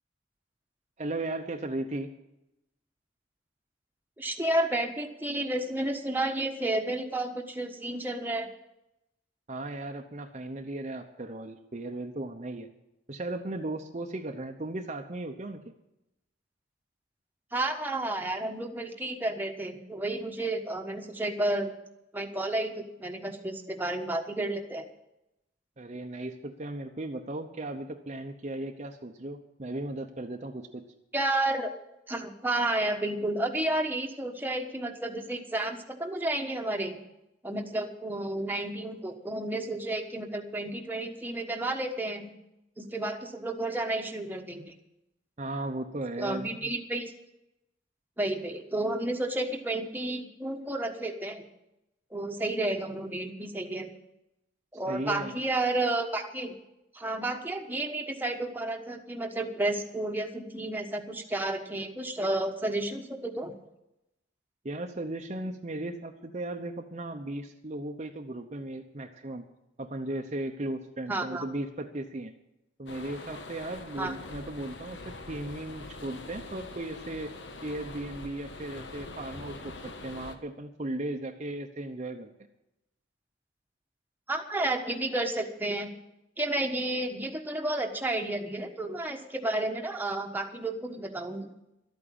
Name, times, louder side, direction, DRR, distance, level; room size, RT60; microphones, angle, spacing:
voice 1, 1.0-2.1 9.5-12.7 13.1-15.6 25.8-30.8 45.4-46.7 54.9-55.4 64.6-69.4 69.8-72.3 72.8-77.3 77.6-82.3, right 1 dB, 40° right, 3 dB, 0.8 m, -36 dB
voice 2, 4.2-8.5 17.5-21.7 22.1-24.9 31.1-31.7 32.1-37.0 37.4-42.3 42.8-44.7 46.2-47.1 48.2-51.5 52.1-53.9 54.7-56.5 56.9-63.5 71.1-71.4 74.0-74.1 84.3-85.9 86.4-91.5, right 1 dB, 10° right, 3 dB, 1.3 m, -31 dB
sound 1, 72.9-80.4, left 2 dB, 70° left, 1.3 m, -44 dB
12.5 x 8.9 x 8.7 m, 0.87 s
head